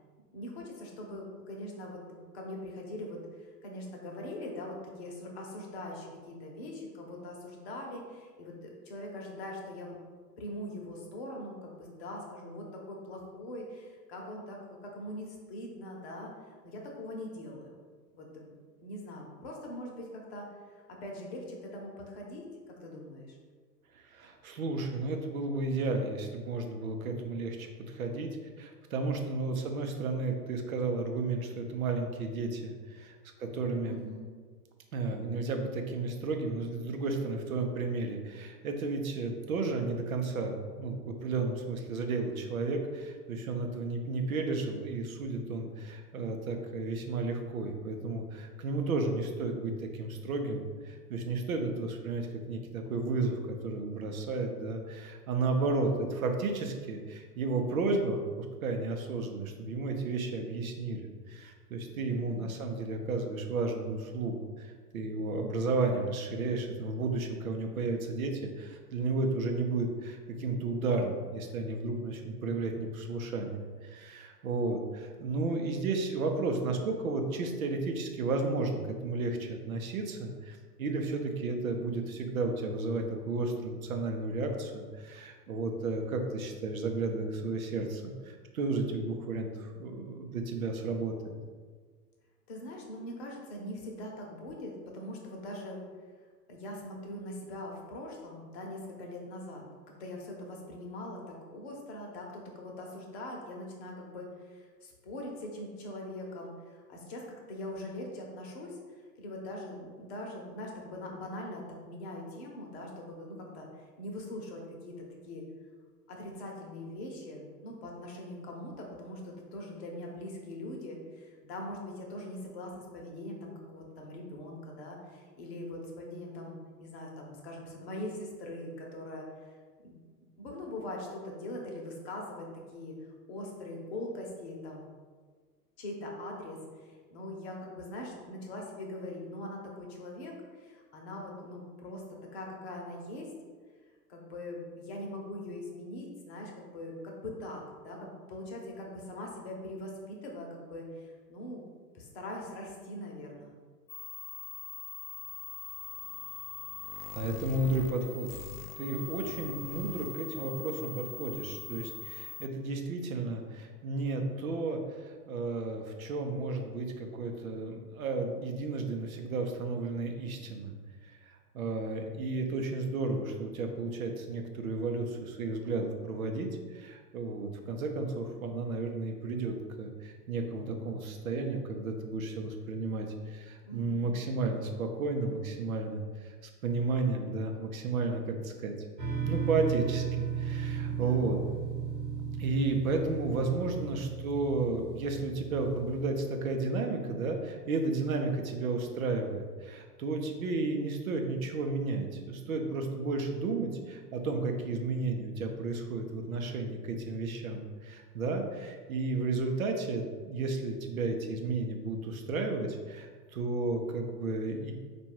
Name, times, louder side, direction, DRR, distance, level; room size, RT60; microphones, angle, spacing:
voice 1, 0.3-10.0 10.4-17.7 18.2-18.5 18.8-23.4 33.9-34.3 61.9-62.4 92.5-95.8 96.5-115.5 116.1-129.6 129.8-130.0 130.4-132.9 133.3-134.8 135.8-142.0 142.3-143.3 144.1-151.6 151.9-153.5 183.6-184.2 190.9-191.4, left 1 dB, 40° left, 0 dB, 1.0 m, -42 dB
voice 2, 23.9-28.3 28.6-34.0 34.9-91.4 157.2-158.3 158.8-170.7 171.0-186.3 186.6-188.8 189.2-191.4 192.4-214.7, right 3 dB, 60° right, 4 dB, 0.8 m, -33 dB
sound 1, 153.9-162.5, left 6 dB, 70° left, 0.5 m, -42 dB
sound 2, 189.0-196.0, right 7 dB, 85° right, 1.1 m, -35 dB
4.6 x 2.6 x 4.5 m, 1.5 s
figure-of-eight pair, 100°, 49 cm